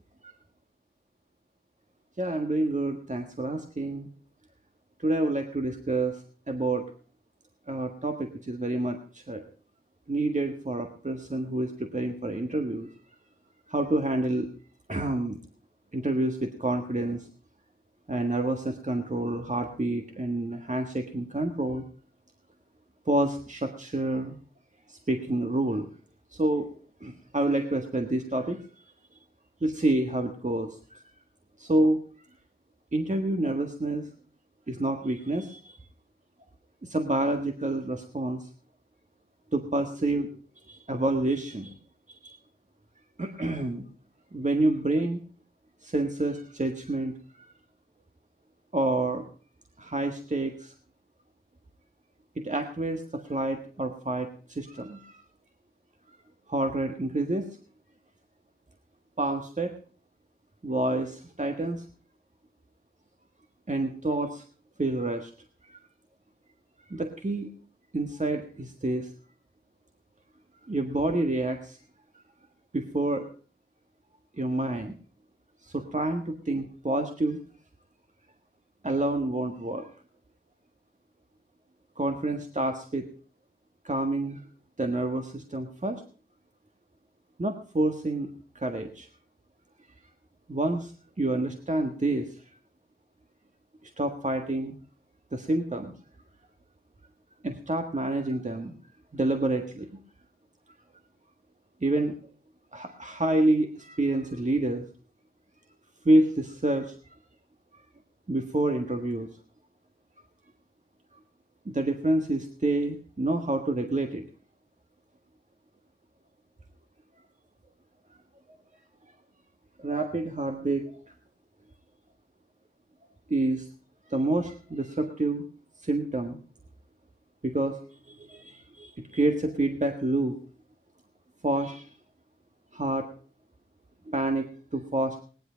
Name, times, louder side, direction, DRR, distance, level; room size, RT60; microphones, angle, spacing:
voice 1, 2.2-4.1 5.0-6.2 6.5-6.9 7.7-9.4 10.1-12.9 13.7-14.5 14.9-15.4 15.9-17.3 18.1-21.8 23.1-24.4 24.9-25.9 26.3-26.7 27.0-28.6 29.6-31.0 31.6-32.0 32.9-34.1 34.7-35.8 36.8-38.5 39.5-40.3 40.7-41.8 42.1-42.4 43.2-43.9 44.3-45.2 45.8-47.5 48.7-49.3 49.8-50.7 52.4-55.2 56.5-57.5 59.2-59.7 60.6-61.8 63.7-64.4 64.8-65.3 65.6-65.8 66.9-67.5 67.9-69.1 70.7-71.8 72.7-73.3 74.4-74.9 75.6-77.4 78.8-79.9 82.0-83.1 83.8-84.4 84.8-86.0 87.4-88.3 88.5-89.1 90.5-90.9 91.2-92.4 94.0-94.7 95.3-95.9 97.4-98.7 99.1-99.9 101.8-102.1 102.7-104.8 106.0-106.9 108.3-109.3 111.6-114.2 119.8-120.9 123.3-123.7 124.1-125.4 125.8-126.4 127.4-127.8 128.1-130.4 131.4-131.9 132.7-133.1 134.1-134.5 134.7-135.2, right 2 dB, 35° right, 5 dB, 1.6 m, -28 dB
18.0 x 11.5 x 5.1 m, 0.41 s
wide cardioid pair, 50°, 21 cm